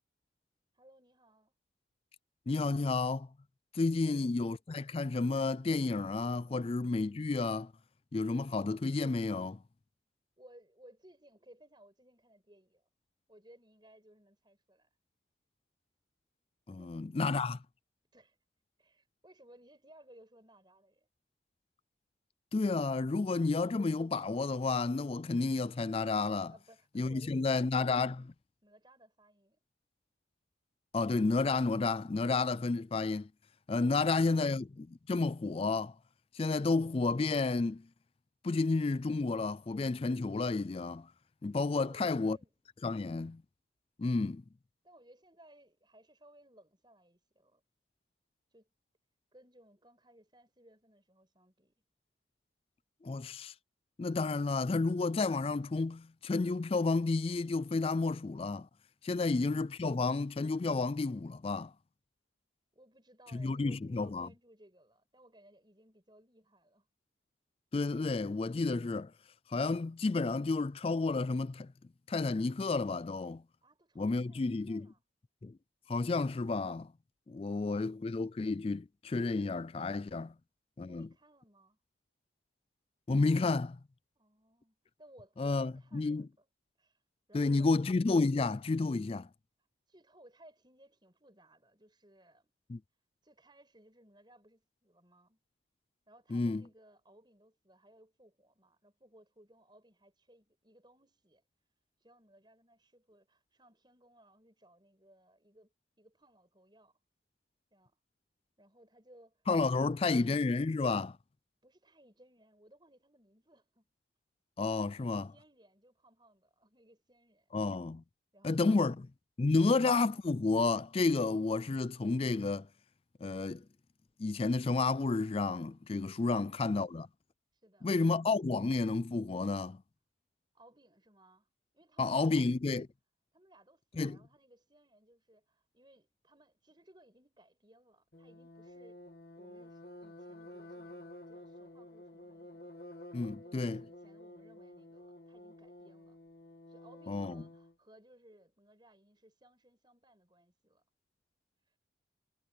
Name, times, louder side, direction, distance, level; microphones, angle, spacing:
voice 1, 0.7-1.5 3.9-4.3 10.4-12.9 13.3-14.9 16.7-17.0 18.1-18.4 18.8-21.1 26.5-28.2 28.6-29.6 41.7-42.5 44.8-47.6 48.5-48.7 49.3-51.8 62.7-66.9 73.6-75.0 80.2-80.4 80.9-81.8 84.1-86.5 86.8-87.0 87.3-87.7 89.9-92.5 93.2-95.4 96.1-101.4 102.0-107.0 107.7-108.0 108.6-109.5 109.7-110.2 111.6-113.9 114.8-117.6 118.3-119.0 126.2-126.4 127.6-127.9 130.5-131.5 131.7-132.5 133.3-139.0 139.3-142.7 143.3-146.2 146.7-150.8 151.7-151.8, right 1 dB, 25° right, 6.5 m, -62 dB
voice 2, 2.5-3.3 3.7-7.7 8.1-9.6 16.7-17.6 22.5-26.5 27.0-28.1 30.9-33.3 33.7-34.6 35.1-35.9 36.3-37.8 38.4-41.1 41.4-42.4 42.8-43.4 44.0-44.4 53.0-53.5 54.0-58.7 59.0-61.7 63.3-64.3 67.7-69.1 69.5-71.7 72.1-73.4 74.0-74.9 75.4-75.6 75.9-76.9 77.3-80.3 80.8-81.1 83.1-83.8 85.4-86.3 87.3-89.3 92.7-92.8 96.3-96.6 109.5-111.2 114.6-115.3 117.5-118.0 118.4-119.0 119.4-122.7 123.2-123.6 124.2-127.1 127.8-129.8 132.0-132.9 134.0-134.2 143.1-143.8 147.1-147.4, left 3 dB, 30° left, 0.3 m, -31 dB
sound 1, 138.1-147.7, left 1 dB, 55° left, 1.8 m, -51 dB
head